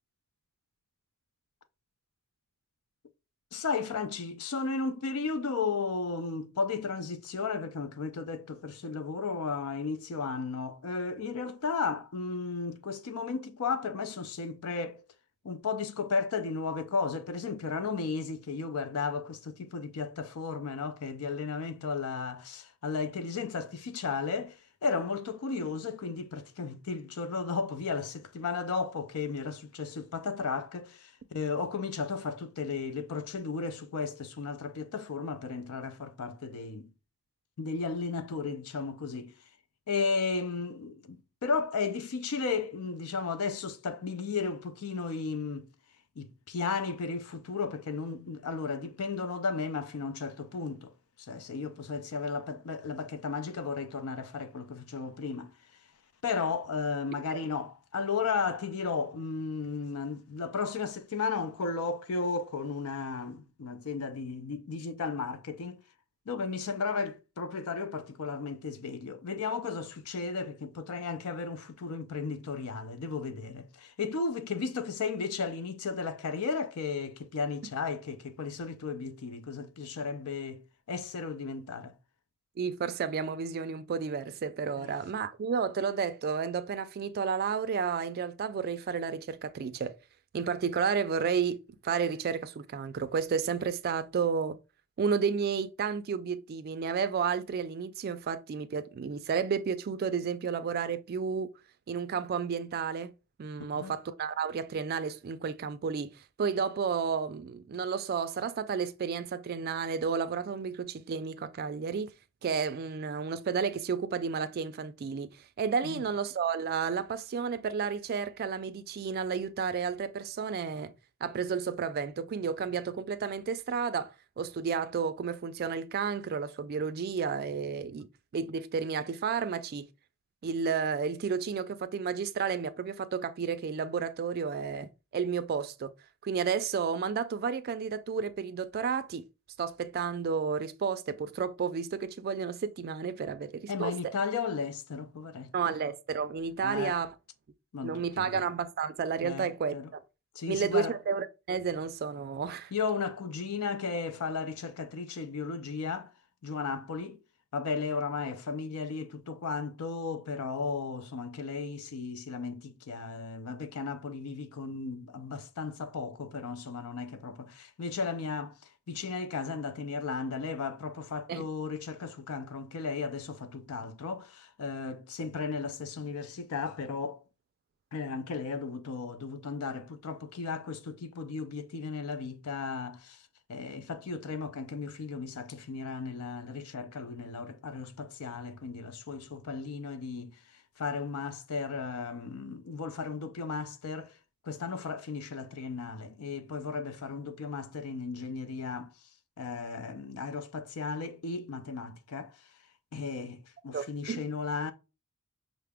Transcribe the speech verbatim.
Sai, Franci, sono in un periodo un po' di transizione perché, come ti ho detto, ho perso il lavoro a inizio anno. Eh, in realtà, mh, questi momenti qua per me sono sempre un po' di scoperta di nuove cose. Per esempio, erano mesi che io guardavo questo tipo di piattaforme, no, che di allenamento alla, alla intelligenza artificiale. Ero molto curiosa e quindi praticamente il giorno dopo, via la settimana dopo che mi era successo il patatrack, eh, ho cominciato a fare tutte le, le procedure su questa e su un'altra piattaforma per entrare a far parte dei- degli allenatori, diciamo così. Ehm, però è difficile, mh, diciamo, adesso stabilire un pochino i, i piani per il futuro perché non, allora, dipendono da me, ma fino a un certo punto. Se, se io potessi avere la, pa- la bacchetta magica vorrei tornare a fare quello che facevo prima, però eh, magari no. Allora ti dirò, mh, la prossima settimana ho un colloquio con una- un'azienda di, di digital marketing dove mi sembrava il proprietario particolarmente sveglio. Vediamo cosa succede perché potrei anche avere un futuro imprenditoriale, devo vedere. E tu, che visto che sei invece all'inizio della carriera, che, che piani c'hai? Che, che- quali sono i tuoi obiettivi? Cosa ti piacerebbe essere o diventare? Sì, forse abbiamo visioni un po' diverse per ora, ma io te l'ho detto, avendo appena finito la laurea, in realtà vorrei fare la ricercatrice. In particolare vorrei fare ricerca sul cancro. Questo è sempre stato uno dei miei tanti obiettivi. Ne avevo altri all'inizio, infatti mi, pia- mi sarebbe piaciuto ad esempio lavorare più in un campo ambientale. Mm, ho Mhm. fatto una laurea triennale su- in quel campo lì. Poi dopo, mm, non lo so, sarà stata l'esperienza triennale dove ho lavorato a un microcitemico a Cagliari che è un, un ospedale che si occupa di malattie infantili. E da lì, non Mhm. lo so, la, la passione per la ricerca, la medicina, l'aiutare altre persone ha preso il sopravvento. Quindi ho cambiato completamente strada, ho studiato come funziona il cancro, la sua biologia e i, e determinati farmaci. Il, il tirocinio che ho fatto in magistrale mi ha proprio fatto capire che il laboratorio è, è il mio posto. Quindi adesso ho mandato varie candidature per i dottorati, sto aspettando risposte, purtroppo ho visto che ci vogliono settimane per avere Eh, ma in risposte. Italia o all'estero, No, poveretti? all'estero, in Eh, Italia non non mi tutti pagano uguali. abbastanza, la realtà è Eh, vero. questa. Sì, sì, milleduecento guarda. euro al mese non sono... Io ho una cugina che fa la ricercatrice in biologia giù a Napoli. Vabbè, lei oramai è famiglia lì e tutto quanto, però insomma anche lei si, si lamenticchia. Eh, Vabbè che a Napoli vivi con abbastanza poco, però insomma non è che proprio... Invece la mia vicina di casa è andata in Irlanda, lei aveva proprio fatto ricerca sul cancro, anche lei adesso fa tutt'altro, eh, sempre nella stessa università, però eh, anche lei ha dovuto, dovuto andare. Purtroppo chi ha questo tipo di obiettivi nella vita, eh, infatti io tremo che anche mio figlio mi sa che finirà nella ricerca, lui nell'aerospaziale, quindi la sua- il suo pallino è di fare un master, ehm, vuol fare un doppio master. Quest'anno fra- finisce la triennale e poi vorrebbe fare un doppio master in ingegneria ehm, aerospaziale e matematica. E o finisce in Olanda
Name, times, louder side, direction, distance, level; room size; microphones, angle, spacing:
voice 1, 3.5-15.0 15.4-36.9 37.6-39.3 39.9-45.7 46.2-50.9 51.2-55.5 56.2-65.8 66.3-82.0 84.8-84.9 103.7-104.0 115.8-116.0 143.7-145.7 146.6-147.0 147.7-148.4 149.2-149.9 150.4-151.0 152.7-156.1 156.4-157.2 157.5-168.5 168.9-177.2 177.9-183.2 183.5-190.3 190.8-194.1 194.4-198.9 199.4-202.3 202.9-204.7, left 5 dB, 80° left, 0.5 m, -34 dB
voice 2, 82.6-90.0 90.3-94.6 95.0-101.5 101.9-103.1 103.4-112.1 112.4-115.3 115.6-120.9 121.2-128.1 128.3-129.9 130.4-135.9 136.2-139.2 139.6-144.1 145.5-147.1 147.8-150.0 150.5-152.7 171.3-171.4 203.7-204.2, right 6 dB, 45° right, 0.3 m, -32 dB
5.6 x 2.0 x 3.4 m
head